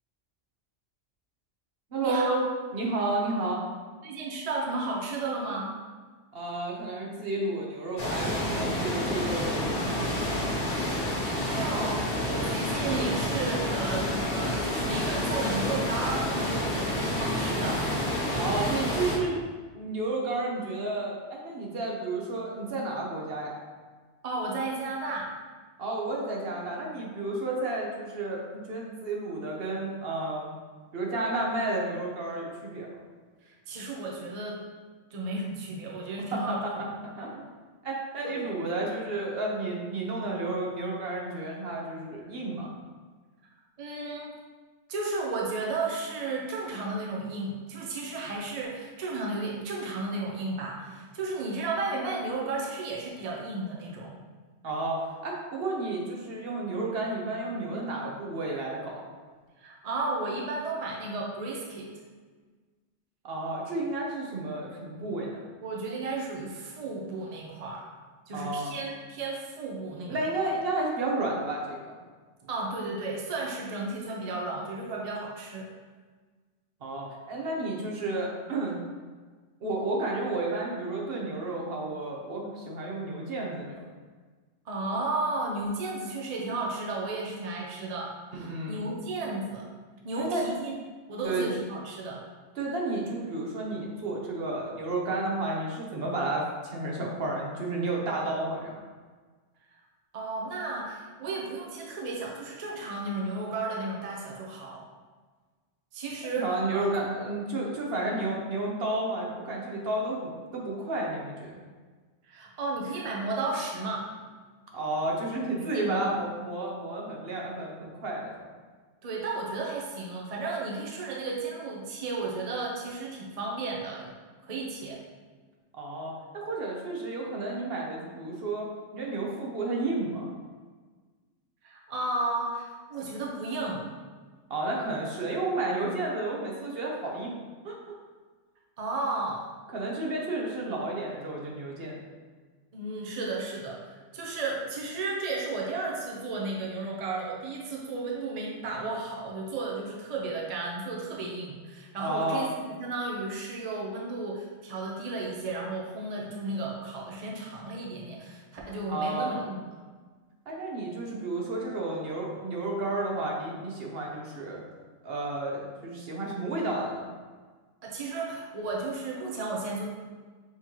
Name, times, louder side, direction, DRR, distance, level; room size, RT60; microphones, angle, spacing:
voice 1, 1.9-2.4 2.7-3.6 6.3-10.5 18.3-19.4 19.7-23.5 25.8-30.5 30.9-33.0 36.3-36.9 37.2-37.5 37.8-42.7 54.6-59.1 63.2-65.4 68.3-68.7 70.1-72.0 76.8-78.8 79.6-83.8 88.3-88.9 90.2-90.5 91.2-91.5 92.5-98.8 106.2-111.6 114.7-118.3 125.7-130.3 134.5-137.3 137.6-137.9 139.7-142.0 152.0-152.5 158.9-159.4 160.5-164.6 165.0-167.1, right 2 dB, 60° right, -2 dB, 1.0 m, -31 dB
voice 2, 4.0-5.7 11.3-17.8 24.2-25.3 33.4-34.6 35.1-36.6 38.2-38.4 43.8-44.3 44.9-54.2 59.6-61.9 65.6-67.9 68.3-70.2 72.4-75.7 84.7-89.7 90.0-90.8 91.1-92.2 100.1-104.9 105.9-106.9 112.3-114.1 115.6-116.2 119.0-124.1 124.4-125.0 131.6-133.9 138.8-139.5 142.7-159.6 167.8-169.8, right 3 dB, 40° right, -3 dB, 0.7 m, -33 dB
sound 1, 8.0-19.2, left 1 dB, 55° left, 1.4 m, -29 dB
5.8 x 3.1 x 2.9 m, 1.4 s
omnidirectional pair, 1.1 m